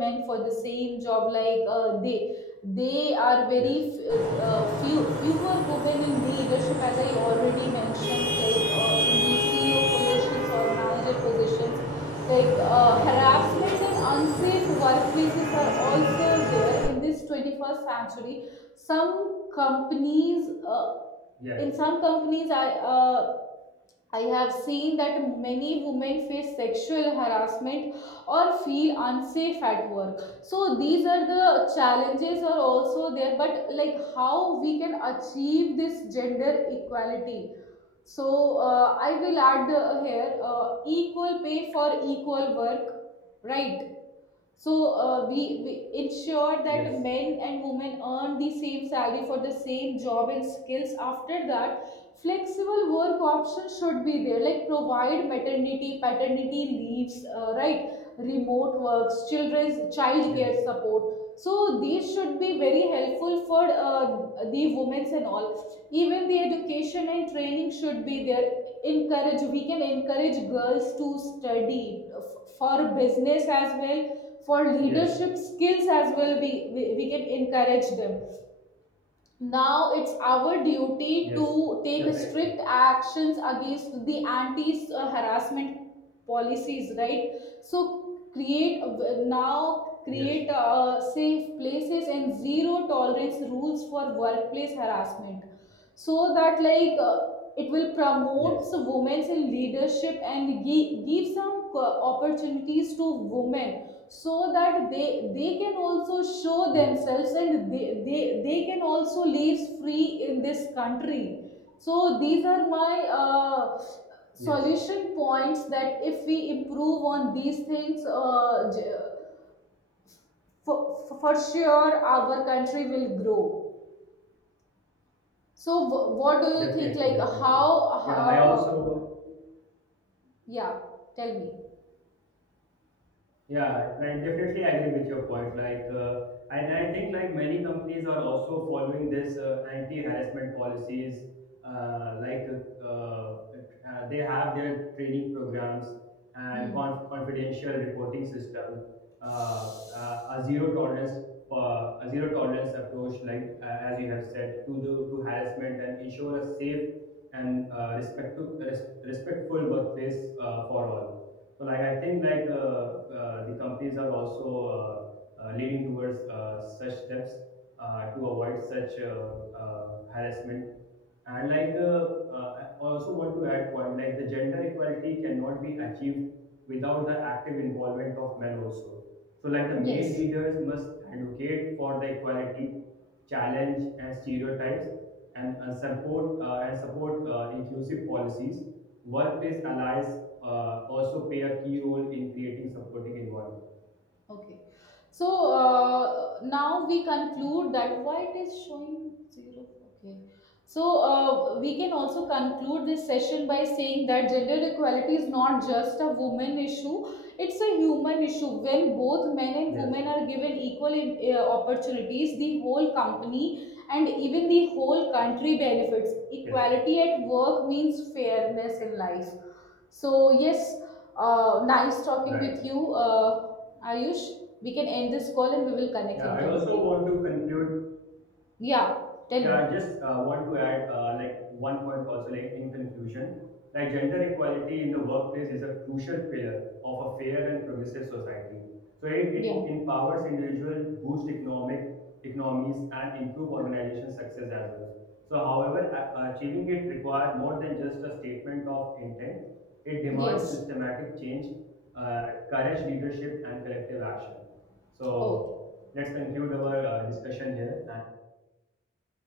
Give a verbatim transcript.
meant for the same job, like uh, they they are very f- uh, few fewer women in leadership, as I already mentioned, like uh, in the C E O positions or manager positions. Like uh, harassment and unsafe workplaces are also there in this twenty-first century. Some companies, uh, in some companies, I uh, I have seen that many women face sexual harassment or feel unsafe at work. So these are the challenges are also there, but like how we can achieve this gender equality. So uh, I will add uh, here uh, equal pay for equal work, right? So uh, we, we ensure that Yes. men and women earn the same salary for the same job and skills. After that, flexible work options should be there, like provide maternity, paternity leaves, uh, right? Remote works, children's child care Yes. support. So these should be very helpful for uh, the women's and all. Even the education and training should be there. Encourage We can encourage girls to study uh, f- for business as well, for Yes. leadership skills as well. We, we, we can encourage them. Now it's our duty to Yes, take definitely. strict actions against the anti harassment policies, right? So create now Yes. create uh, safe places and zero tolerance rules for workplace harassment, so that like uh, it will promote Yes. women's in leadership and give, give some uh, opportunities to women, so that they they can also show Yes. themselves, and they they, they can also live free in this country. So these are my uh, Yes. solution points, that if we improve on these things, uh, j- for, for sure our country will grow. So wh- what do you think, Definitely, like definitely. how, Yeah, I how also, yeah, tell me. yeah, like definitely agree with your point. Like, uh, and I think like many companies are also following this uh, anti-harassment policies. Uh, like, uh, uh, uh, they have their training programs and Hmm. conf- confidential reporting systems. Uh, uh, a zero tolerance for a zero tolerance approach, like uh, as you have said, to the to harassment, and ensure a safe and uh, respect res- respectful workplace uh, for all. So like I think like uh, uh, the companies are also uh, uh, leading towards uh, such steps uh, to avoid such uh, uh, harassment. And like uh, uh, I also want to add point, like the gender equality cannot be achieved without the active involvement of men also. So like the male Yes. leaders must advocate for the equality, challenge and stereotypes, and, and support uh, and support uh, inclusive policies. Workplace allies uh, also play a key role in creating supporting environment. Okay. So uh, now we conclude that why it is showing zero. Okay. So uh, we can also conclude this session by saying that gender equality is not just a woman issue; it's a human issue. When both men and Yes. women are given equal in, uh, opportunities, the whole company and even the whole country benefits. Yes. Equality at work means fairness in life. So yes, uh, nice talking Right. with you. Uh, Ayush, we can end this call and we will connect Yeah, I later. also Okay? want to conclude. Yeah, tell Yeah, I me. just uh, want to add uh, like one point also, like in conclusion, like gender equality in the workplace is a crucial pillar of a fair and progressive society. So it, it Yeah. empowers individual, boost economic economies, and improve organization success as well. So however, a- achieving it require more than just a statement of intent. It demands Yes. systematic change, uh, courage, leadership, and collective action. So Okay. let's conclude our uh, discussion here. And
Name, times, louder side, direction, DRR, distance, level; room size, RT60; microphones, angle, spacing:
voice 1, 0.0-2.2 2.6-18.3 18.9-20.9 21.6-23.3 24.1-37.4 38.1-42.8 43.4-43.7 44.6-51.7 52.2-57.8 58.2-61.0 61.4-65.5 65.9-68.5 68.8-72.2 72.6-74.0 74.5-75.3 75.6-78.2 79.4-85.7 86.3-87.2 87.7-87.9 88.3-89.8 90.1-95.4 96.0-97.2 97.6-103.7 104.1-111.3 111.8-114.0 114.5-119.1 120.7-120.9 121.2-123.5 125.6-128.7 130.5-130.8 131.2-131.5 146.5-146.8 179.8-180.0 194.3-194.4 195.2-199.1 199.4-199.6 200.0-200.2 200.8-217.9 218.1-219.2 220.0-220.7 221.2-223.4 223.8-224.3 224.6-226.8 228.6-228.9 229.3-229.6 239.4-239.6 250.1-250.4 255.2-255.4, left 1 dB, 15° left, 1 dB, 0.4 m, -26 dB
Vehicle horn car horn honking / Traffic noise roadway noise, 4.1-16.8, equal, 25° right, 1.5 m, -28 dB
voice 2, 82.0-82.3 90.1-90.3 98.4-98.5 106.7-106.9 114.4-114.6 126.6-127.4 128.1-128.9 129.2-129.3 133.5-136.2 136.5-141.2 141.6-143.3 143.8-145.8 146.3-148.8 149.2-151.2 151.5-156.8 157.3-161.1 161.6-165.0 165.4-167.2 167.8-170.6 171.2-176.2 176.7-178.9 179.4-182.7 183.3-184.8 185.3-188.6 189.0-190.1 190.4-193.6 197.3-197.4 209.7-209.9 216.4-216.6 222.2-222.5 226.1-227.7 229.4-233.3 233.7-236.6 236.8-238.6 239.0-241.8 242.2-244.8 245.3-249.3 249.8-251.5 251.9-254.4 255.0-255.4 255.9-258.0, left 1 dB, 65° right, -2 dB, 1.0 m, -30 dB
4.7 x 2.1 x 2.9 m, 1.0 s
head